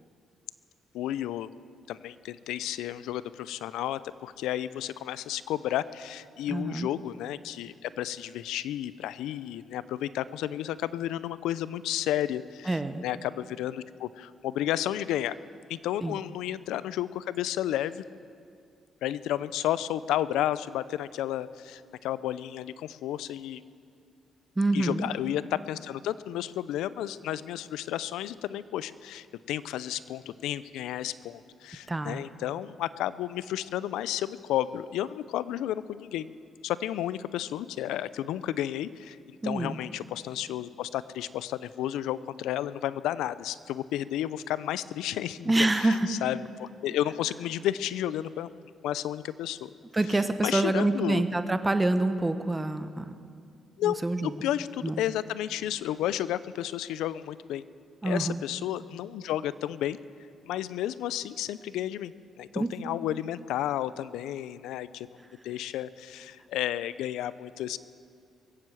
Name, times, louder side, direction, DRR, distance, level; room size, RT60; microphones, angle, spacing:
voice 1, 0.9-1.5 1.9-15.3 15.7-18.0 19.0-23.6 24.7-36.3 36.6-48.5 48.8-49.7 50.2-51.2 53.8-57.6 58.0-60.0 60.4-62.1 62.4-65.2 65.4-67.8, left 12 dB, 90° left, 17 dB, 0.4 m, -32 dB
voice 2, 6.5-6.9 12.7-13.0 16.0-16.2 24.6-25.1 31.9-32.3 39.4-39.8 45.4-46.1 49.9-53.2 53.8-54.3 54.8-55.0 58.0-58.4 62.5-62.7, right 2 dB, 15° right, 10 dB, 1.0 m, -26 dB
22.5 x 7.6 x 7.8 m, 2.3 s
cardioid pair, 90°, 0 cm